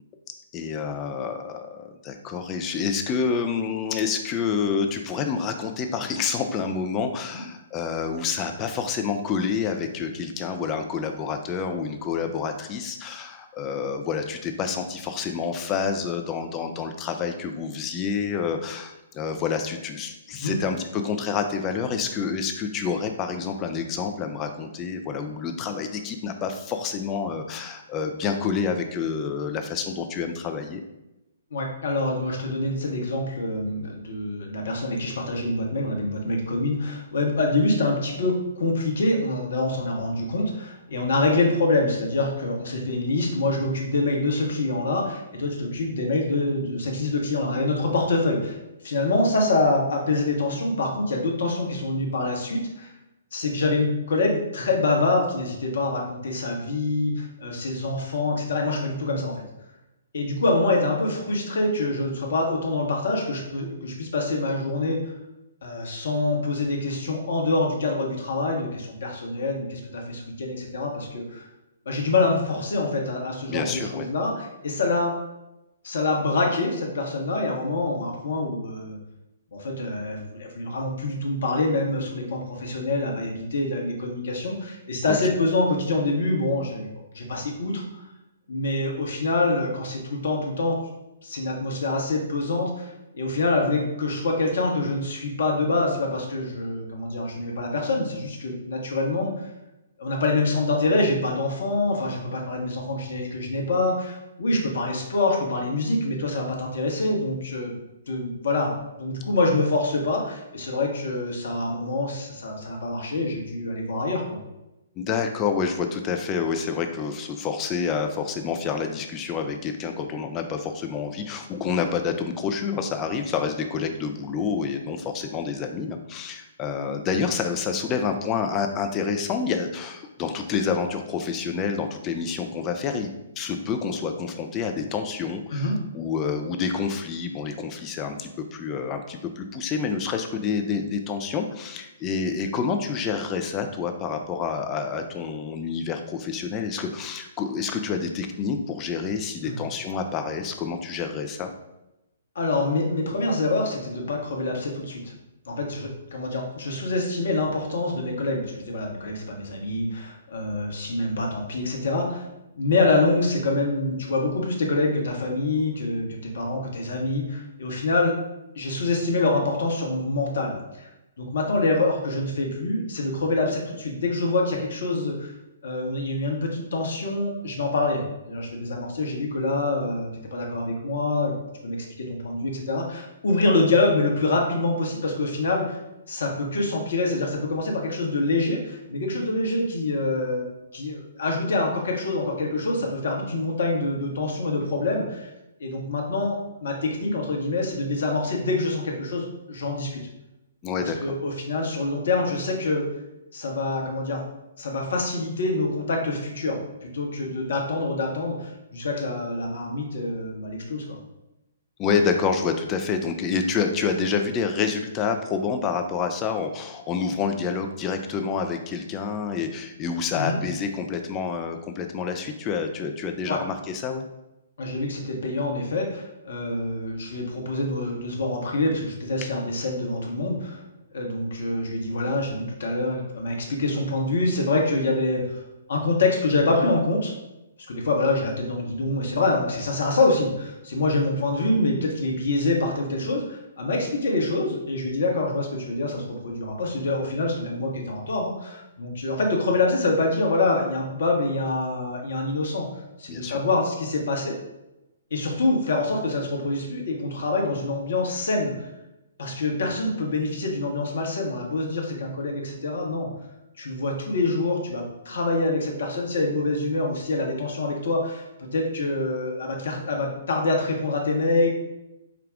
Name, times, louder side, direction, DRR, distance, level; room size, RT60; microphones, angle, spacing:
voice 1, 0.5-30.8 73.5-74.0 85.1-85.2 115.0-151.5 200.6-201.1 211.8-224.1 253.1-253.4, left 6 dB, 25° left, 5 dB, 0.4 m, -28 dB
voice 2, 31.5-48.6 48.8-52.9 53.3-59.3 60.1-65.0 65.6-71.5 71.9-75.1 75.8-79.0 79.5-86.9 87.1-87.8 88.5-90.8 91.2-99.5 100.0-107.7 108.1-114.4 135.5-135.8 149.4-149.6 152.3-155.1 155.5-162.3 162.6-168.1 168.6-170.9 171.2-175.3 175.6-181.3 181.6-185.8 186.1-195.3 195.6-200.0 200.8-202.9 203.3-204.2 204.6-206.6 206.9-211.0 220.1-220.3 223.2-223.4 224.6-230.6 230.9-235.4 235.7-237.1 237.7-252.7 253.0-254.3 255.1-258.5 259.2-263.1 263.6-268.2 268.5-271.5, left 2 dB, 60° left, 0 dB, 1.0 m, -25 dB
4.9 x 2.3 x 3.5 m, 0.93 s
figure-of-eight pair, 125°, 0 cm